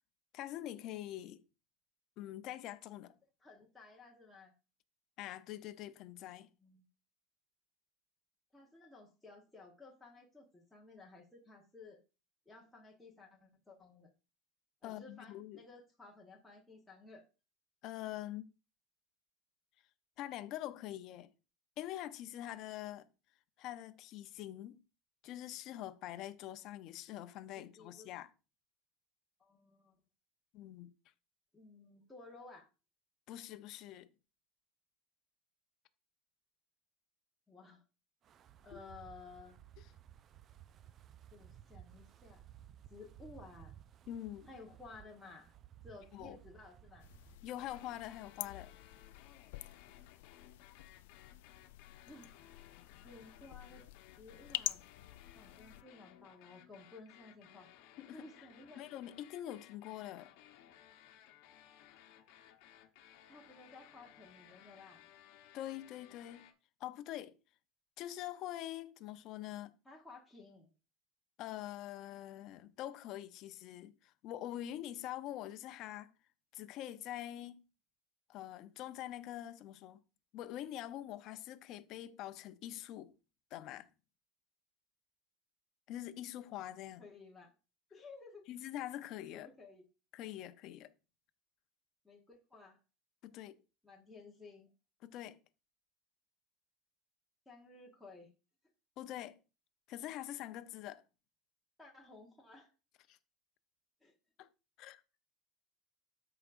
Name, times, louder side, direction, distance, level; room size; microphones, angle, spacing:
voice 1, 0.3-1.4 2.2-3.1 5.2-6.5 14.8-15.6 17.8-18.5 20.2-21.3 21.8-23.1 23.6-24.7 25.2-28.3 30.5-30.9 33.3-34.1 38.7-38.8 44.1-44.5 46.1-46.4 47.4-48.7 58.0-58.5 58.8-60.3 65.5-66.5 66.8-67.4 68.0-69.7 71.4-76.1 76.5-77.6 78.3-80.0 80.3-83.1 83.5-83.9 85.9-87.0 88.5-89.5 90.1-90.9 93.2-93.6 95.0-95.4 99.0-99.4 99.9-101.0 103.1-103.2 104.4-104.5 104.8-105.2, left 13 dB, 45° left, 0.6 m, -44 dB
voice 2, 3.4-4.5 6.6-6.8 8.5-12.0 12.5-14.1 14.8-17.2 27.6-28.3 29.4-29.9 31.5-32.7 37.5-37.8 38.6-39.6 41.3-42.4 42.9-43.7 44.5-45.5 45.8-47.1 52.1-52.3 53.0-53.8 54.2-54.8 55.3-57.7 58.1-58.8 63.3-65.1 69.8-70.7 87.0-87.5 87.9-88.5 89.3-89.8 92.0-92.8 93.8-94.7 97.5-98.3 101.8-102.7 104.0-104.1, left 3 dB, 5° left, 1.2 m, -55 dB
Wind, 38.2-47.4, right 11 dB, 30° right, 0.3 m, -58 dB
sound 1, 47.0-55.8, left 17 dB, 85° left, 0.3 m, -47 dB
sound 2, 47.6-66.5, left 11 dB, 65° left, 1.0 m, -61 dB
13.0 x 4.9 x 2.6 m
cardioid pair, 155°, 0 cm